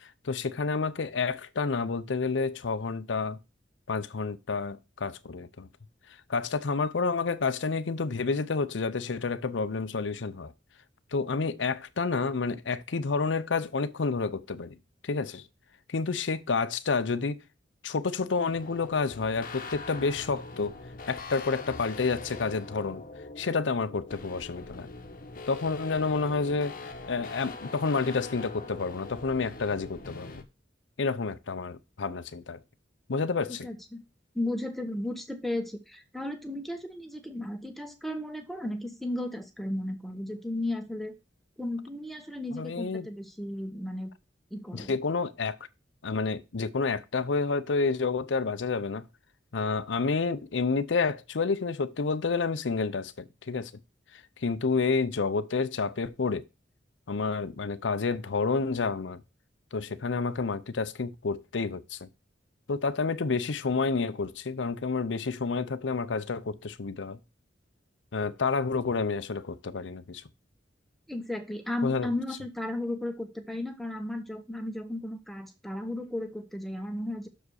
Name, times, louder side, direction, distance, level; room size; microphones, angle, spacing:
voice 1, 0.0-3.4 3.9-5.7 6.3-10.5 11.1-14.8 15.0-15.5 15.9-17.4 17.8-20.7 21.1-23.0 23.4-24.9 25.5-26.8 27.1-30.4 31.0-32.6 33.1-33.7 42.5-43.1 44.7-45.6 46.0-49.1 49.5-53.7 54.1-56.4 57.1-59.2 59.7-62.1 62.7-67.2 68.1-70.2 71.8-72.1, left 4 dB, 85° left, 0.7 m, -29 dB
sound 1, 18.5-30.4, left 3 dB, 50° left, 1.1 m, -43 dB
voice 2, 33.6-34.0 34.3-41.1 41.6-44.1 44.5-45.0 71.1-77.3, left 1 dB, ahead, 1.2 m, -34 dB
6.7 x 4.9 x 6.3 m
head